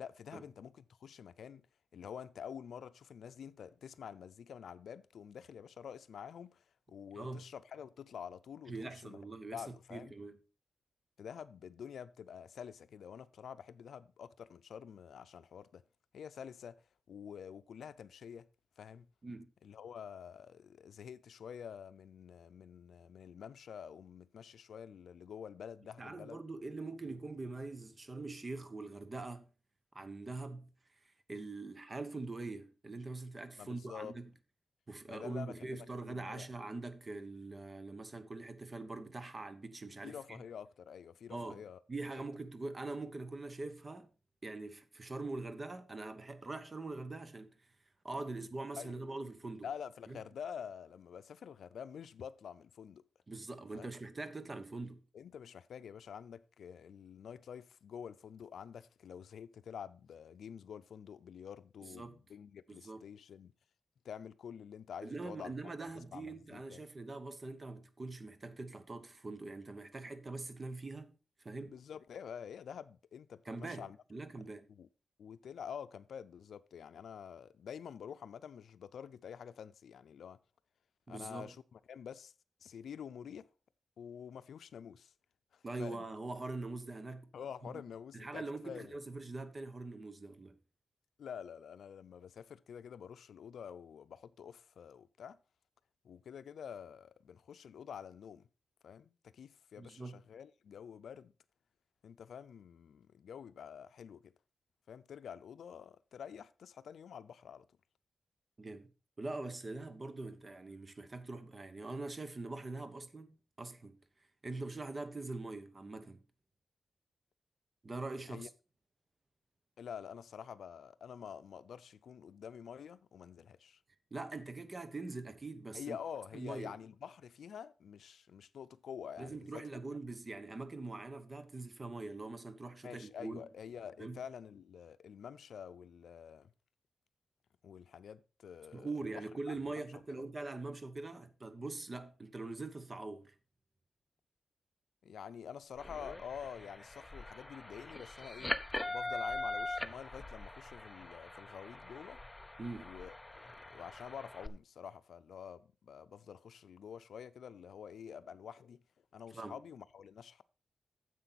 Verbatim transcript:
لا في دهب انت ممكن تخش مكان اللي هو انت اول مره تشوف الناس دي، انت تسمع المزيكا من على الباب تقوم داخل يا باشا راقص معاهم اه، وتشرب حاجه وتطلع على طول وتخش بيحصل المكان والله، اللي بيحصل بعده، كتير فاهم؟ كمان. في دهب الدنيا بتبقى سلسه كده، وانا بصراحه بحب دهب اكتر من شرم عشان الحوار ده. هي سلسه و... وكلها تمشيه، فاهم؟ امم. اللي هو زهقت شويه من من من الممشى او متمشي شويه اللي جوه البلد، انت دهب عارف البلد. برضو ايه اللي ممكن يكون بيميز شرم الشيخ والغردقه عن دهب؟ الحياه الفندقيه، اللي انت مثلا قاعد في ما فندق بالظبط، عندك بوف- ما ده اللي اوبن انا بوفيه، بكلمك افطار فيه غدا عشاء، بقى. عندك ال- مثلا كل حته فيها البار بتاعها على البيتش مش في عارف فين. رفاهيه اكتر، ايوه في اه، رفاهيه دي حاجه اكتر. ممكن تكون انا ممكن اكون انا شايفها. يعني في في شرم والغردقه انا بحب رايح شرم والغردقه عشان اقعد الاسبوع مثلا اللي انا ايوه، بقعده في لا الفندق. لا في الغردقه لما بسافر الغردقه مش بطلع من الفندق، بالظبط، انت مش فاهم؟ محتاج تطلع من الفندق. انت مش محتاج يا باشا، عندك النايت لايف جوه الفندق، عندك لو زهقت تلعب جيمز جوه الفندق، بلياردو، بالظبط، بينج، بلاي بالظبط. ستيشن، تعمل كل اللي انت عايزه، تقعد انما على انما البحر دهب تسمع دي انت انا مزيكا. شايف ان دهب اصلا انت ما بتكونش محتاج تطلع تقعد في فندق، يعني انت محتاج حته بس تنام فيها، فاهم؟ بالظبط، هي هي دهب انت بتتمشى على كامبات، الممشى كلها كامبات. و- وتلعب اه كامبات بالظبط. يعني انا دايما بروح عامه مش بتارجت اي حاجه فانسي، يعني اللي هو انا بالظبط. اشوف مكان بس سرير ومريح وما فيهوش ناموس. فاهم؟ ايوه، هو حوار الناموس ده هناك. هو حوار الناموس انت الحاجه اللي ممكن تخليني ما هتشوفها. اسافرش دهب تاني حوار الناموس ده والله. لا لا لا، انا لما بسافر كده كده برش الاوضه او بحط اوف وبتاع، وكده كده بنخش الاوضه على النوم، فاهم؟ تكييف يا باشا بالظبط. شغال، جو برد، انت فاهم؟ الجو يبقى حلو كده، فاهم؟ ترجع الاوضه تريح، تصحى تاني يوم على البحر على طول. جامد. لا بس دهب برضو انت يعني مش محتاج تروح بقى، يعني انا شايف ان بحر دهب اصلا اصلا انت مش رايح دهب تنزل ميه عامه. ده رايي هي الشخصي. لا لا، انا الصراحه بقى انا ما ما اقدرش يكون قدامي ميه وما انزلهاش. لا انت كده كده هتنزل اكيد، بس هي مش اه نفس هي يعني الميه. البحر فيها مش مش نقطه قوه يعني، لازم تروح بالذات في اللاجون، بز يعني اماكن معينه في دهب تنزل فيها ميه، اللي هو مثلا تروح شاطئ ماشي ايوه، اللاجون. هي فاهم؟ فعلا ال- الممشى وال والحاجات، آه، صخور يعني، البحر كل اللي عند الميه الممشى حتى لو وكده. انت قاعد على الممشى وكده هت- هتبص، لا انت لو نزلت تتعور. يعني انا الصراحه اه يعني الصخر والحاجات دي بتضايقني، بس انا ايه، بفضل عايم على وش المايه لغايه لما اخش في ال- في الغويط جوه امم. و... وعشان أنا بعرف اعوم الصراحه، فاللي هو ب- بفضل اخش لجوه شويه كده، اللي هو ايه ابقى لوحدي انا فاهم. واصحابي وما حواليناش حد.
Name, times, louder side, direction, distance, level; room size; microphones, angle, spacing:
voice 1, 0.0-1.7 1.9-9.2 9.5-10.1 11.2-15.8 16.1-18.5 18.8-19.1 19.6-26.4 33.6-34.2 35.1-36.5 40.0-41.8 48.8-49.0 49.6-53.0 53.7-53.9 55.1-63.5 64.0-65.5 65.9-66.9 71.6-74.0 74.7-74.9 75.2-80.4 81.1-82.3 82.6-83.5 84.0-85.1 85.5-86.1 87.3-89.0 91.2-95.4 96.0-98.5 98.8-101.3 102.0-104.3 104.9-107.7 118.3-118.5 119.8-123.8 125.7-129.7 132.8-136.5 137.6-139.1 139.5-139.9 140.2-140.3 145.0-148.5 148.9-152.2 152.8-158.8 159.1-160.4, left 8 dB, 85° left, 0.5 m, -48 dB
voice 2, 8.7-10.4 19.2-19.5 26.0-29.5 29.9-30.6 31.3-34.3 34.9-40.4 41.3-41.6 41.9-44.1 44.4-47.5 48.0-49.7 50.1-50.2 53.3-55.0 61.9-62.2 62.7-63.0 65.0-71.1 71.4-71.8 73.4-74.7 81.1-81.5 85.6-87.3 87.6-87.8 88.1-90.6 99.8-100.2 108.6-108.9 109.2-114.0 114.4-116.2 117.8-118.5 124.1-126.0 126.3-126.7 129.2-133.4 134.0-134.2 138.7-143.3 152.6-152.9 159.3-159.6, right 3 dB, 30° right, 1.1 m, -43 dB
sound 1, 145.8-154.5, left 2 dB, 15° left, 0.6 m, -42 dB
10.0 x 7.5 x 4.1 m
wide cardioid pair, 110°, 0 cm